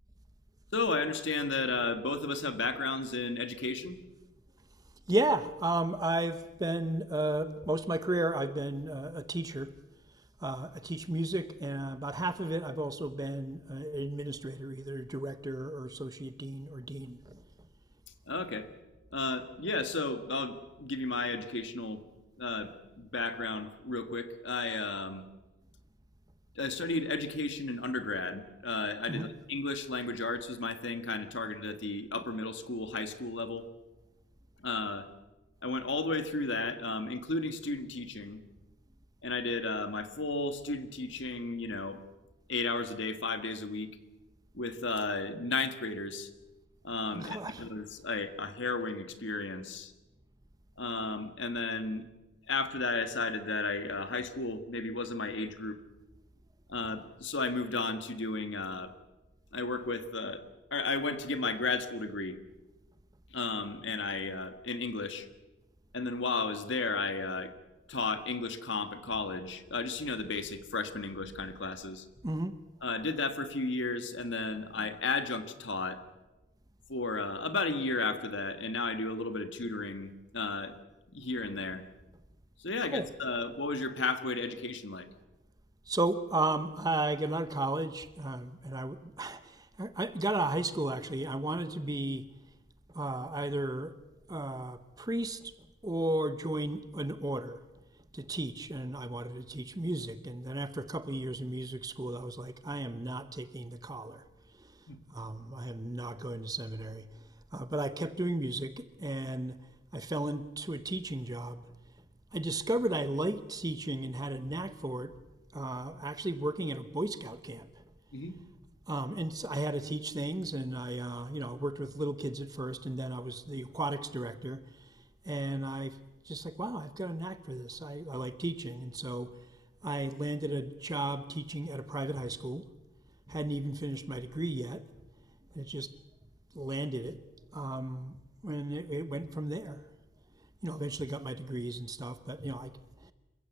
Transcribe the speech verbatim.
So I understand that uh, both of us have backgrounds in education. Yeah, um, I've been, uh, most of my career I've been uh, a teacher. Uh, I teach music, and about half of it I've also been an administrator, either director or associate dean or dean. Okay. Uh, yeah, so I'll give you my educational uh, background real quick. I, um, I studied education in undergrad. Uh, I did mm-hmm. English language arts was my thing, kind of targeted at the upper middle school, high school level. Uh, I went all the way through that, um, including student teaching, and I did uh, my full student teaching, you know, eight hours a day, five days a week, with uh, ninth graders. Um, it was a, a harrowing experience. Um, and then after that, I decided that I, uh, high school maybe wasn't my age group, uh, so I moved on to doing. Uh, I work with. Uh, I went to get my grad school degree. Um, and I, uh, in English, and then while I was there, I uh, taught English comp at college, uh, just, you know, the basic freshman English kind of classes. Mm-hmm. uh, did that for a few years, and then I adjunct taught for uh, about a year after that, and now I do a little bit of tutoring uh, here and there. So yeah, I guess, uh, what was your pathway to education like? So um, I got out of college, um, and I, I got out of high school, actually. I wanted to be Uh, either uh, priest or join an order to teach, and I wanted to teach music. And then after a couple of years in music school, I was like, I am not taking the collar. Um, I am not going to seminary. Uh, but I kept doing music, and I fell into a teaching job. I discovered I liked teaching and had a knack for it, uh, actually working at a Boy Scout camp. Mm-hmm. Um, and so I had to teach things, and I, uh, you know, worked with little kids at first, and then I was the aquatics director, and I just like, wow, I've got a knack for this. I, I like teaching, and so I landed a job teaching at a private high school. Hadn't even finished my degree yet, and it just landed it, um, and it, it went from there. You know, eventually got my degrees and stuff, but you know, I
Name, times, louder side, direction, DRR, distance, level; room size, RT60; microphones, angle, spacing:
voice 1, 0.7-4.0 18.3-18.7 19.1-22.0 22.4-25.2 26.5-33.7 34.6-35.1 35.6-38.4 39.2-42.0 42.5-43.9 44.5-46.3 46.8-49.9 50.8-52.0 52.5-55.8 56.7-58.9 59.5-60.4 60.7-62.4 63.3-65.3 65.9-67.6 67.9-72.1 72.8-76.0 76.9-80.7 81.1-81.8 82.6-85.1 104.9-105.0 118.1-118.4, left 3 dB, 65° left, 9 dB, 1.7 m, -34 dB
voice 2, 5.1-9.7 10.4-17.4 29.1-29.3 47.1-47.7 72.2-72.6 82.9-83.1 85.9-92.2 92.9-93.9 94.3-95.4 95.8-97.6 98.1-104.2 104.6-104.7 105.1-107.0 107.5-109.6 109.9-111.7 112.3-115.1 115.5-117.7 118.9-124.6 125.2-126.0 126.3-129.3 129.8-132.7 133.3-134.8 135.5-135.9 136.5-137.2 137.5-139.8 140.6-142.7 143.0-143.1, right 1 dB, 20° right, 12 dB, 0.8 m, -34 dB
27.0 x 15.5 x 8.2 m, 1.1 s
head